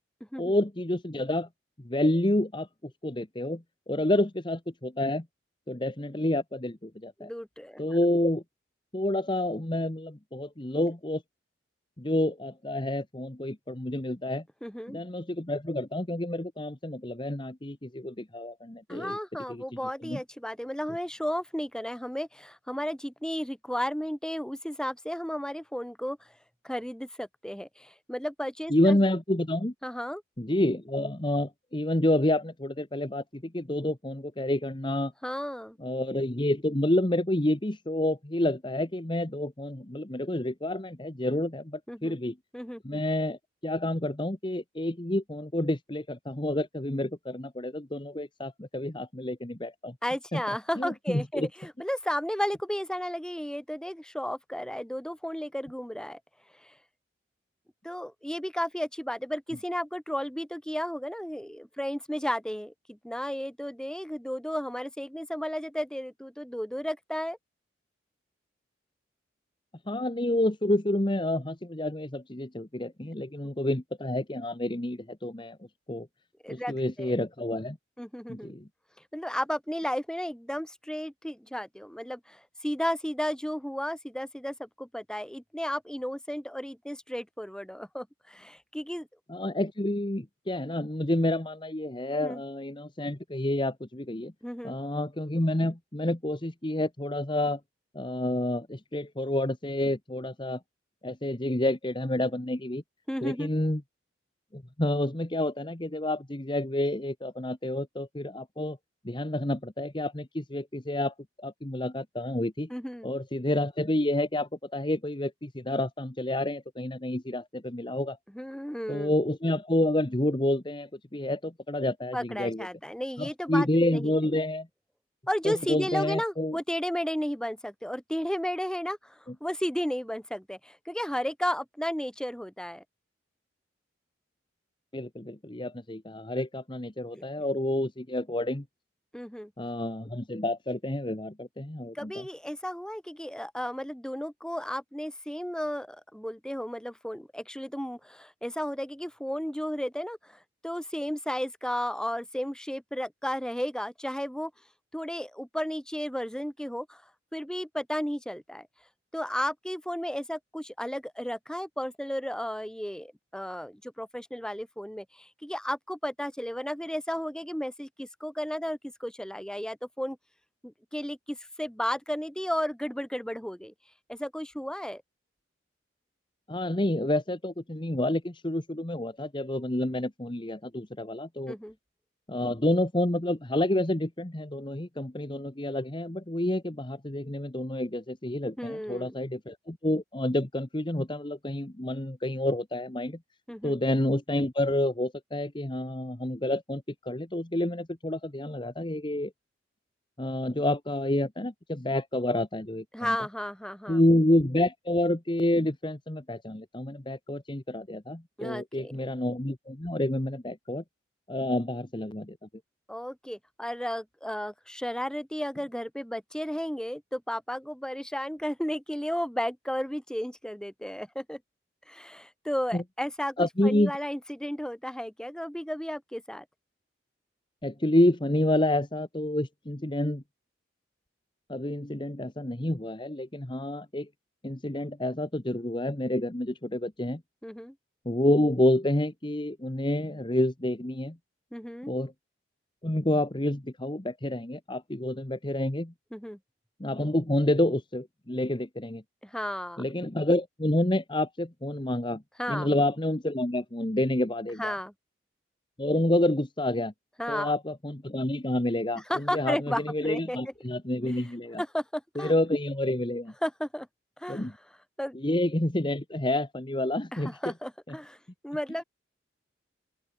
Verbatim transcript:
हुँ, हुँ। और चीज़ों से ज़्यादा वैल्यू आप उसको देते हो और अगर उसके साथ कुछ होता है, तो डेफ़िनेटली आपका दिल टूट जाता है। दूट तो थोड़ा-सा मैं मतलब बहुत लो कॉस्ट जो आता है फ़ोन कोई पर मुझे मिलता है, हुँ, हुँ। देन मैं उसी को प्रेफ़र करता हूँ क्योंकि मेरे को काम से मतलब है, ना कि किसी को दिखावा करने से, इस हाँ, हाँ, तरीके की वो चीज़ों बहुत से ही मैं अच्छी बात है। मतलब हमें शो ऑफ नहीं करना है, हमें हमारा जितनी रिक्वायरमेंट है उस हिसाब से हम हमारे फ़ोन को खरीद सकते हैं। मतलब परचेज़ कर इवन मैं आपको बताऊँ हाँ, हाँ। जी अ अ, इवन जो अभी आपने थोड़ी देर पहले बात की थी कि दो दो फ़ोन को कैरी करना हाँ, और ये तो मतलब मेरे को ये भी शो ऑफ ही लगता है कि मैं दो फ़ोन मतलब मेरे को रिक्वायरमेंट है, ज़रूरत है, बट हुँ, हुँ। फिर भी हुँ, हुँ, हुँ। मैं क्या काम करता हूँ कि एक ही फ़ोन को डिस्प्ले करता हूँ, अगर कभी मेरे को करना पड़े तो दोनों को एक साथ में कभी हाथ में लेके नहीं बैठता हूँ। अच्छा, ओके। जी। मतलब सामने वाले को भी ऐसा ना लगे ये तो देख शो ऑफ कर रहा है, दो दो फ़ोन लेकर घूम रहा है। तो ये भी काफ़ी अच्छी बात है, पर किसी ने आपको ट्रोल भी तो किया होगा ना, ये फ्रेंड्स में जाते हैं, कितना ये तो देख दो दो हमारे से एक नहीं सँभाला जाता है, तेरे तू तो दो दो रखता है। हाँ, नहीं वो शुरू-शुरू में अ, हँसी-मज़ाक में ये सब चीज़ें चलती रहती हैं, लेकिन उनको भी पता है कि हाँ, मेरी नीड है तो मैं उसको उसकी वजह रखते से हैं। ये रखा हुआ है। हुँ, हुँ, हुँ, हुँ। जी। मतलब आप अपनी लाइफ में ना एकदम स्ट्रेट ही जाते हो, मतलब सीधा-सीधा जो हुआ सीधा-सीधा सबको पता है। इतने आप इनोसेंट और इतने स्ट्रेट फॉरवर्ड हो क्योंकि अ, एक्चुअली क्या है ना, मुझे मेरा मानना ये है हुँ, अ, इनोसेंट कहिए या आप कुछ भी कहिए अ, हुँ, हुँ, क्योंकि मैंने मैंने कोशिश की है थोड़ा-सा अ, स्ट्रेट फॉरवर्ड से थोड़ा-सा ऐसे ज़िग-ज़ैग, टेढ़ा-मेढ़ा बनने की भी, हुँ, हुँ, हुँ, लेकिन हाँ, उसमें क्या होता है ना कि जब आप ज़िग-ज़ैग वे एक अपनाते हो, तो फिर आपको ध्यान रखना पड़ता है कि आपने किस व्यक्ति से आप आपकी मुलाकात कहाँ हुई थी हुँ, हुँ, और सीधे रास्ते पे ये है कि आपको पता है कि कोई व्यक्ति सीधा रास्ता हम चले आ रहे हैं, तो कहीं न कहीं इसी रास्ते पे मिला होगा। हुँ, तो उसमें आपको अगर झूठ बोलते हैं, कुछ भी है, तो पकड़ा जाता है पकड़ा ज़िग-ज़ैग वे पे। जाता है। नहीं, आप ये तो बात तो सीधे सही है। बोल रहे हैं, और जो स्पष्ट सीधे बोलते लोग हैं हैं, ना, तो वो टेढ़े-मेढ़े नहीं बन सकते, और टेढ़े-मेढ़े हैं ना, वो सीधे नहीं बन सकते, क्योंकि हर एक का अपना नेचर होता है। बिल्कुल, बिल्कुल, ये आपने सही कहा। हर एक का अपना नेचर होता है और वो उसी के अकॉर्डिंग हुँ, हुँ। अ, हमसे बात करते हैं, व्यवहार करते हैं और कभी उनका ऐसा हुआ है कि कि अ अ, मतलब दोनों को आपने सेम अ, बोलते हो, मतलब फ़ोन एक्चुअली तो म- ऐसा होता है क्योंकि फ़ोन जो रहता है ना, तो सेम साइज़ का और सेम शेप र का रहेगा, चाहे वो थोड़े ऊपर-नीचे वर्ज़न के हो, फिर भी पता नहीं चलता है। तो आपके फ़ोन में ऐसा कुछ अलग रखा है पर्सनल और अ, ये अ, जो प्रोफ़ेशनल वाले फ़ोन में? क्योंकि आपको पता चले, वरना फिर ऐसा हो गया कि मैसेज किसको करना था और किसको चला गया, या तो फ़ोन के लिए किससे बात करनी थी और गड़बड़-गड़बड़ हो गई। ऐसा कुछ हुआ है? हाँ, नहीं वैसे तो कुछ नहीं हुआ लेकिन शुरू-शुरू में हुआ था जब मतलब मैंने फ़ोन लिया था दूसरा वाला तो हुँ, हुँ। अ, दोनों फ़ोन मतलब हालाँकि वैसे डिफरेंट हैं दोनों ही, कंपनी दोनों की अलग है बट वही है कि बाहर से देखने में दोनों एक जैसे से ही लगते हैं, थोड़ा-सा हुँ। ही डिफरेंस है। तो अ, जब कन्फ्यूज़न होता है मतलब कहीं मन कहीं और होता है माइंड, हुँ, तो हुँ। देन उस टाइम पर हो सकता है कि हाँ, हम गलत फ़ोन पिक कर लें, तो उसके लिए मैंने फिर थोड़ा-सा ध्यान लगाया था कि कि अ, जो आपका ये आता है ना पीछे बैक कवर आता है जो एक फ़ोन का हाँ, हाँ, हाँ, तो हाँ। वो बैक कवर के डिफरेंस से मैं पहचान लेता हूँ। मैंने बैक कवर चेंज करा दिया था, तो ओके, एक मेरा नॉर्मल फ़ोन है और एक में मैंने बैक कवर अ, बाहर से लगवा दिया था फिर। ओके। और अ अ, शरारती अगर घर पे बच्चे रहेंगे, तो पापा को परेशान करने के लिए वो बैक कवर भी चेंज कर देते हैं। तो हुँ, ऐसा कुछ फ़नी अभी वाला इंसिडेंट होता है क्या कभी-कभी आपके साथ? एक्चुअली फ़नी वाला ऐसा तो इस इंसिडेंट अभी इंसिडेंट ऐसा नहीं हुआ है, लेकिन हाँ, एक इंसिडेंट ऐसा तो ज़रूर हुआ है। मेरे घर में जो छोटे बच्चे हैं, हुँ, हुँ। वो बोलते हैं कि उन्हें रील्स देखनी है हुँ, हुँ। और उनको आप रील्स दिखाओ, वो बैठे रहेंगे, आपकी गोद में बैठे रहेंगे। हुँ, हुँ। आप उनको फ़ोन दे दो, उससे लेके देखते रहेंगे। हाँ, लेकिन अगर उन्होंने आपसे फ़ोन माँगा या हाँ, मतलब आपने उनसे माँगा फ़ोन देने के बाद एक बार हाँ, और उनको अगर गुस्सा आ गया, तो हाँ। आपका फ़ोन पता नहीं कहाँ मिलेगा। उनके हाथ अरे में भी नहीं बाप रे! मिलेगा, आपके हाथ में भी नहीं मिलेगा। फिर वो कहीं और ही मिलेगा। तो ये एक इंसिडेंट तो है फ़नी वाला कि मतलब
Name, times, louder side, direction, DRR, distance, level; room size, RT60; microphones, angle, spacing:
voice 1, 0.4-1.5 1.8-5.3 5.7-7.3 7.8-8.4 8.9-11.2 12.0-14.4 14.9-19.2 19.5-19.6 20.0-20.2 28.7-29.7 30.4-35.1 35.8-42.4 42.8-49.9 50.3-50.4 50.8-51.5 69.9-75.6 75.9-76.1 76.5-77.8 78.3-78.7 89.3-94.3 94.6-97.6 97.9-100.6 101.0-102.8 103.2-103.8 104.5-108.8 109.0-112.7 113.0-118.2 118.9-122.7 123.2-124.7 125.4-126.6 129.3-129.4 134.9-138.6 139.6-142.2 176.5-181.6 182.3-193.2 193.6-199.3 200.2-203.2 203.9-210.8 211.3-212.5 222.7-222.8 223.4-223.9 227.6-230.2 231.5-234.1 234.4-237.2 238.0-241.2 241.9-242.1 242.8-245.9 246.8-249.0 249.8-252.2 252.5-254.7 255.8-256.9 257.3-261.6 262.1-263.3 264.3-264.5 265.1-267.4 267.9-268.0, left 1 dB, 25° left, 1.3 m, -29 dB
voice 2, 7.2-7.8 14.6-15.0 18.9-26.2 26.6-29.0 29.8-30.2 35.2-35.8 41.9-42.2 42.5-43.0 50.0-56.2 56.6-56.7 57.8-67.4 76.4-77.1 78.0-78.5 79.1-89.1 92.2-92.4 94.4-94.8 103.1-103.5 112.7-113.1 118.3-119.1 122.1-124.1 125.3-132.8 139.1-139.5 141.9-154.5 154.9-157.0 157.3-158.7 159.1-170.2 170.6-173.7 174.1-175.0 181.5-181.7 188.6-189.2 193.5-193.8 202.9-204.0 208.4-208.9 212.9-221.4 221.9-226.4 237.4-237.7 241.5-241.9 246.1-246.4 249.2-249.8 252.4-252.7 254.6-254.9 257.2-257.5 258.9-260.4 261.6-262.3 263.4-263.9 264.2-264.5 265.0-265.2 267.1-268.2 268.4-268.8, equal, 5° left, 2.8 m, -33 dB
open air
head